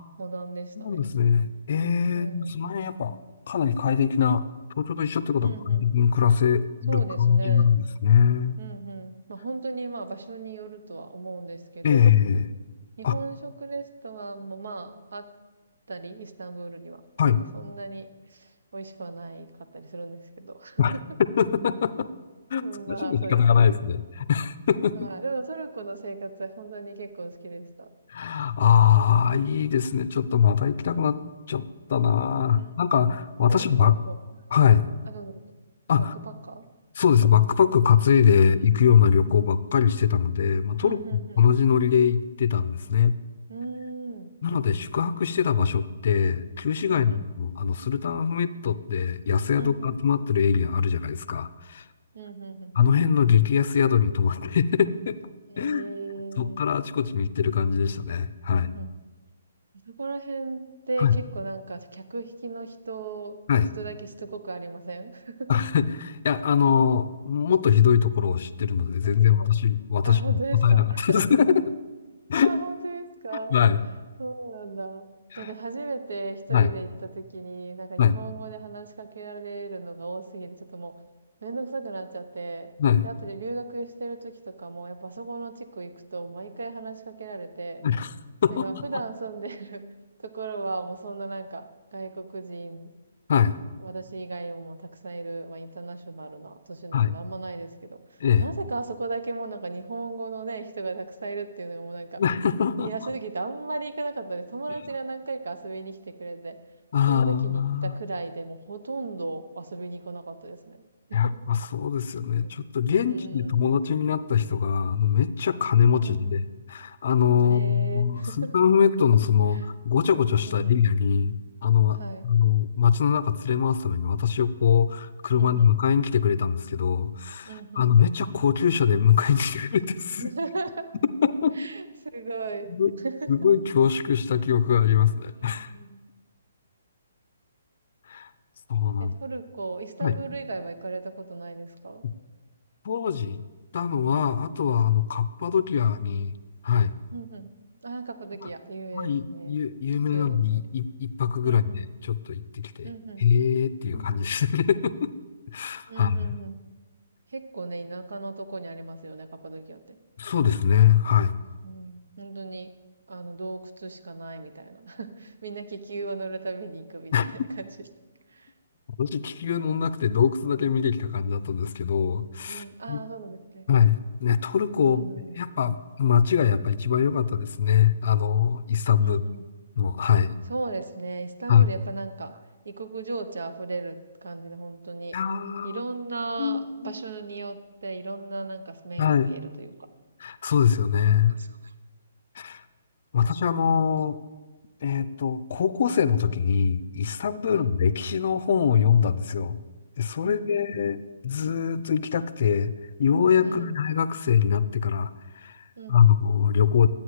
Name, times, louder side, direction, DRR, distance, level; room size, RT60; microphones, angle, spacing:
voice 1, 0.2-1.1 2.1-2.6 5.4-5.9 6.9-7.7 8.6-12.1 13.0-15.3 15.9-17.0 17.5-20.8 22.6-23.7 25.0-27.9 32.5-32.8 33.5-34.5 35.1-35.4 36.4-36.6 38.4-38.5 40.8-41.5 43.5-44.4 46.9-47.2 49.6-50.0 52.1-52.8 55.5-56.6 58.5-58.9 59.7-63.4 63.8-65.5 69.0-69.5 70.0-71.2 72.4-73.6 74.2-75.1 75.4-81.0 81.4-82.7 83.0-87.9 88.5-89.8 90.2-92.9 93.8-102.2 102.8-106.6 107.1-110.8 111.1-111.4 112.4-112.5 113.1-113.7 116.0-116.4 117.4-118.5 119.5-119.7 120.5-120.8 122.0-122.3 125.4-125.7 127.4-128.0 130.2-130.8 131.6-132.7 133.0-133.3 135.4-136.0 139.0-142.0 147.1-147.5 147.8-149.6 150.1-150.6 151.4-151.8 152.8-153.3 153.8-154.2 155.9-156.6 157.3-160.0 161.6-162.7 163.1-167.7 168.3-168.5 172.5-173.7 174.8-175.4 179.0-179.5 180.5-182.4 182.6-185.2 185.6-189.7 191.3-191.7 197.5-197.7 200.2-200.9 203.4-203.7 205.8-206.2, right 3 dB, 85° right, 10 dB, 0.8 m, -36 dB
voice 2, 0.8-3.2 3.5-4.4 4.8-8.6 11.8-12.5 13.0-13.1 17.2-17.4 20.8-20.9 21.2-22.1 22.5-25.1 28.1-31.2 31.5-31.6 31.9-34.0 34.5-34.9 35.9-36.1 37.0-43.1 44.4-51.8 52.8-55.2 55.6-55.9 56.4-58.7 61.0-61.1 63.5-63.7 65.5-71.7 72.3-72.5 73.5-73.8 75.3-75.5 76.5-76.7 78.0-78.1 82.8-83.1 87.8-88.1 88.4-88.8 93.3-93.5 96.9-97.1 98.2-98.5 102.2-102.9 106.9-107.9 111.1-116.4 116.7-121.4 121.6-122.0 122.2-130.3 131.2-131.6 132.7-132.9 133.3-135.7 138.1-138.3 138.7-139.1 140.0-140.2 142.0-142.1 142.8-143.4 143.7-146.3 146.6-146.9 148.9-152.9 153.2-155.1 155.5-156.3 160.2-161.3 167.1-167.3 169.0-173.0 173.7-175.1 175.4-179.2 179.8-180.4 181.5-181.7 185.1-185.8 186.4-186.9 189.0-189.3 190.2-191.4 192.4-192.6 193.1-194.2 194.8-199.6 200.0-202.7 203.0-205.1 205.4-205.6 205.9-206.9, left 7 dB, 55° left, 14 dB, 0.5 m, -22 dB
13.0 x 8.6 x 3.2 m, 1.3 s
hypercardioid pair, 155°, 0 cm